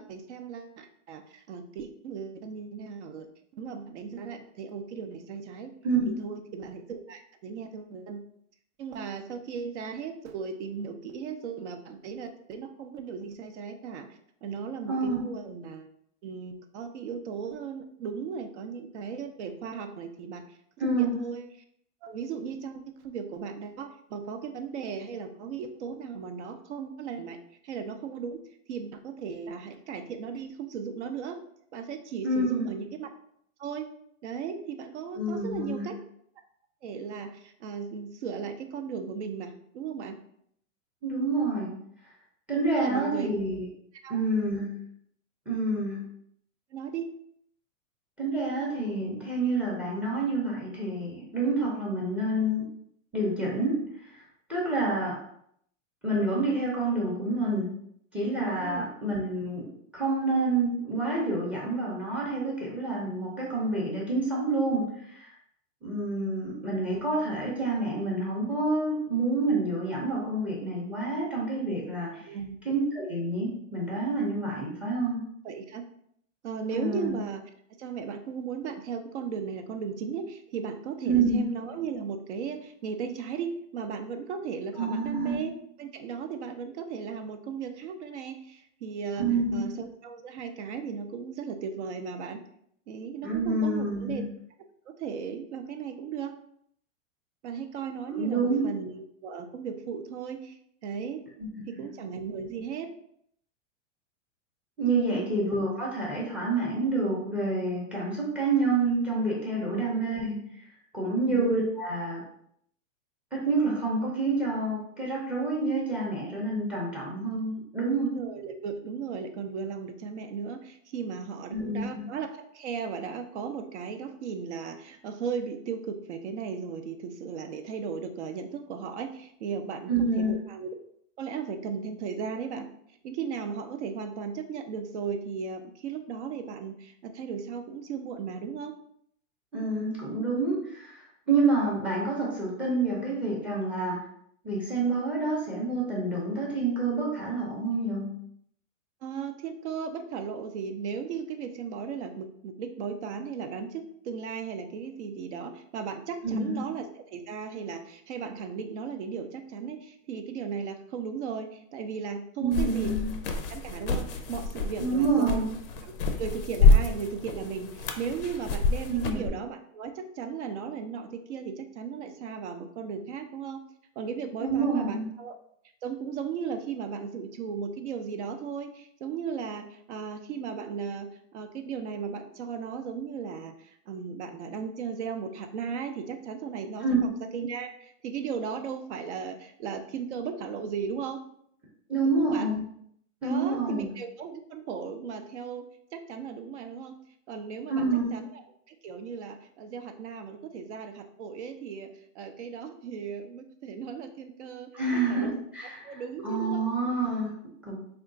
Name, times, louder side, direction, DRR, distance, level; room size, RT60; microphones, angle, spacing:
voice 1, 0.0-3.3 3.5-5.7 6.2-8.2 8.8-15.9 16.2-20.6 20.8-21.5 22.0-28.4 28.7-31.4 31.7-33.1 33.6-33.8 34.2-36.0 36.8-40.2 42.7-43.3 44.0-44.2 46.7-47.1 54.9-55.0 58.6-58.9 72.2-72.6 75.4-75.8 76.4-77.4 77.8-85.5 85.8-92.4 92.9-94.2 94.9-96.4 97.4-101.2 101.7-102.9 105.0-105.3 109.7-109.8 111.3-111.5 118.0-130.7 131.2-132.7 133.0-138.7 149.0-162.9 163.5-165.4 165.8-165.9 166.2-173.6 174.0-175.3 175.8-191.2 192.0-192.5 193.2-195.6 195.9-196.9 197.3-198.4 198.7-204.7 205.1-205.4 205.8-206.6, right 6 dB, 60° right, 7 dB, 0.6 m, -36 dB
voice 2, 14.9-15.2 20.8-21.2 32.2-32.7 35.2-35.8 41.0-41.7 42.5-43.6 44.1-44.8 45.5-46.1 48.2-52.7 53.1-54.2 54.5-55.3 56.0-57.7 58.1-65.3 65.8-72.2 72.6-75.2 76.7-77.1 81.1-81.5 84.8-85.4 89.2-89.7 93.2-94.2 98.1-98.6 101.7-101.8 104.8-110.6 110.9-112.2 113.3-118.1 121.5-122.0 129.9-130.3 139.5-144.0 144.4-148.2 156.2-156.6 162.4-163.2 164.8-165.4 168.9-169.2 174.4-175.0 186.8-187.0 191.9-192.6 193.2-193.9 197.7-198.2 204.7-207.8, right 2 dB, 5° right, -3 dB, 0.5 m, -28 dB
sound 1, 162.5-169.3, left 3 dB, 45° left, 0.5 m, -26 dB
3.6 x 2.3 x 3.6 m, 0.68 s
supercardioid pair, 155°, 39 cm